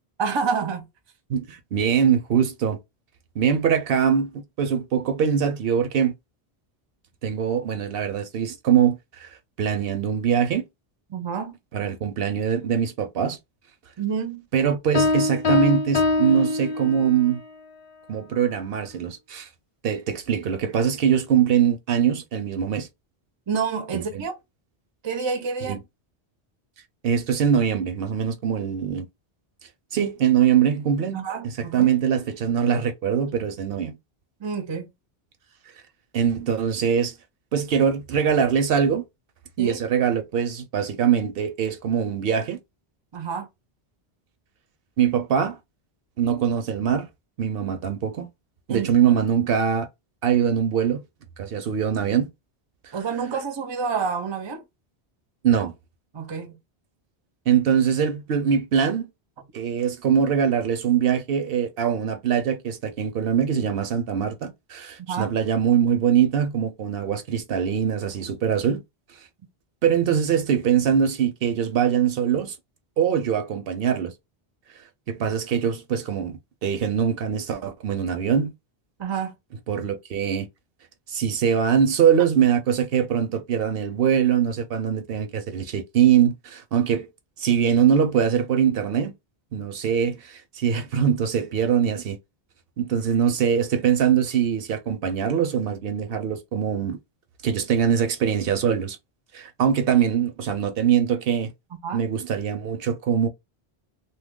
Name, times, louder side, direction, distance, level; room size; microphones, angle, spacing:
voice 1, 0.2-0.9 11.1-11.5 14.0-14.4 23.5-24.4 25.0-25.8 31.1-31.9 34.4-34.9 39.6-39.8 43.1-43.5 48.7-48.9 52.9-54.6 56.1-56.6 65.1-65.3 79.0-79.3 101.8-102.0, right 5 dB, 35° right, 0.5 m, -28 dB
voice 2, 1.3-2.8 3.4-6.1 7.2-10.6 11.7-13.4 14.5-17.4 18.1-19.5 19.8-22.9 23.9-24.2 25.6-25.8 27.0-29.1 29.9-31.2 31.4-34.0 36.1-37.1 37.5-39.0 39.6-42.6 45.0-45.6 46.2-47.1 47.4-48.3 48.7-49.9 50.2-51.0 51.4-52.3 52.8-52.9 55.4-55.7 57.5-59.1 59.5-68.8 69.8-72.6 73.0-74.1 75.1-78.5 79.7-80.5 81.1-87.1 87.4-89.1 89.5-92.2 92.8-97.0 97.4-99.0 99.3-101.5 101.9-103.3, right 8 dB, 65° right, 0.8 m, -22 dB
Piano, 14.9-17.3, left 3 dB, 35° left, 0.7 m, -23 dB
2.8 x 2.2 x 3.6 m
omnidirectional pair, 1.1 m